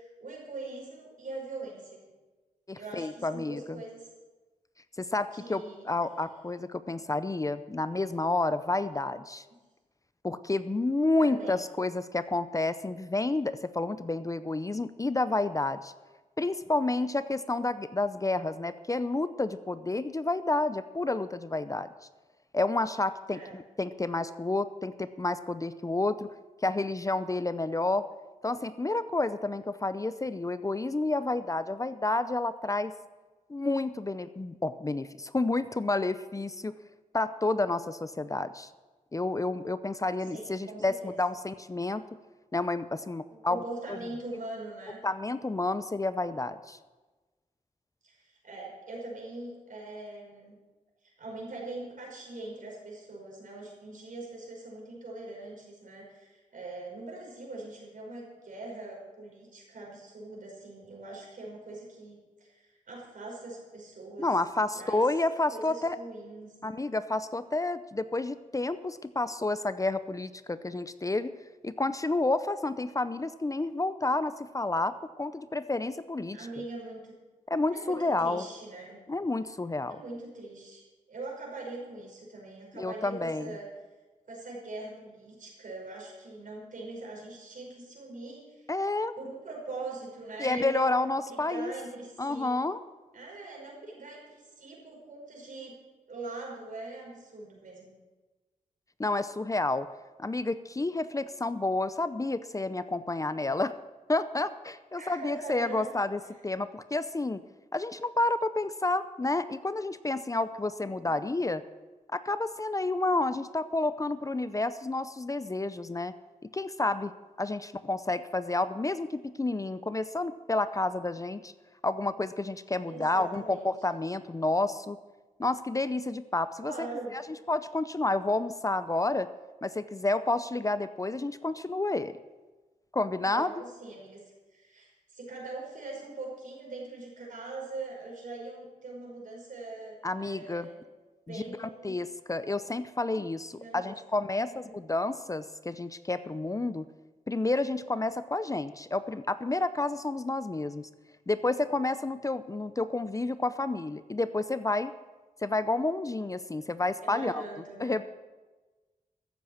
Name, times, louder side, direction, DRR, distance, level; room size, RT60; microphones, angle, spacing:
voice 1, 0.0-2.0 2.7-4.1 5.3-5.9 9.5-9.6 11.2-11.5 23.3-23.6 40.2-41.3 43.3-45.0 48.0-50.6 51.0-64.3 64.7-65.0 65.5-66.8 76.3-77.2 77.7-79.0 79.9-80.8 81.1-83.7 84.3-88.7 89.2-90.9 91.3-92.5 93.1-95.8 96.1-97.9 105.0-105.9 122.9-123.8 126.6-127.2 133.2-134.2 134.5-140.8 141.3-142.0 143.5-144.0 144.4-144.8 157.0-158.0, right 2 dB, 75° right, -2 dB, 5.3 m, -42 dB
voice 2, 2.7-3.8 5.0-9.4 10.2-15.9 16.4-21.9 22.5-26.3 26.6-28.0 28.4-32.9 33.5-36.7 37.1-38.7 39.1-42.0 42.5-43.6 43.9-44.0 45.0-46.8 64.2-66.0 66.6-71.3 71.6-76.4 77.5-78.4 79.1-80.0 82.7-83.5 88.7-89.1 90.4-91.7 92.2-92.8 99.0-99.9 100.2-103.7 104.1-107.4 107.7-111.6 112.1-116.1 116.4-117.1 117.4-121.5 121.8-125.0 125.4-126.9 127.1-127.2 127.5-129.3 129.6-132.1 132.9-133.5 140.0-140.7 141.3-146.9 147.3-150.9 151.3-154.9 155.4-157.4 157.8-158.0, left 2 dB, 25° left, 13 dB, 0.6 m, -30 dB
14.0 x 7.8 x 8.2 m, 1.2 s
wide cardioid pair, 80°, 14 cm